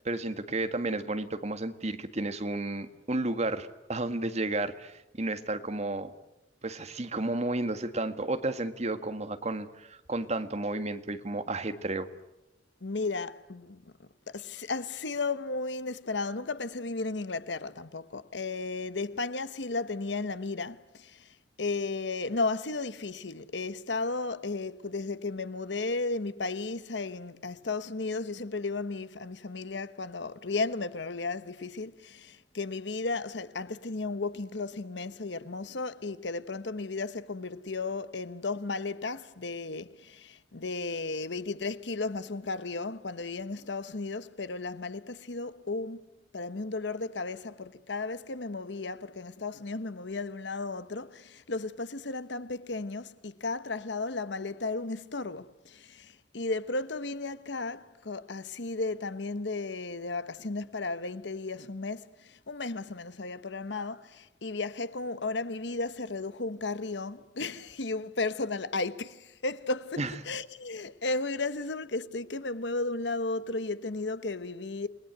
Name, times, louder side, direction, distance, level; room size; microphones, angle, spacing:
voice 1, 0.0-6.1 6.6-12.1 70.0-70.1, right 2 dB, 40° right, 1.7 m, -32 dB
voice 2, 12.8-46.1 46.3-74.9, left 3 dB, 70° left, 1.1 m, -34 dB
29.5 x 20.0 x 8.0 m
head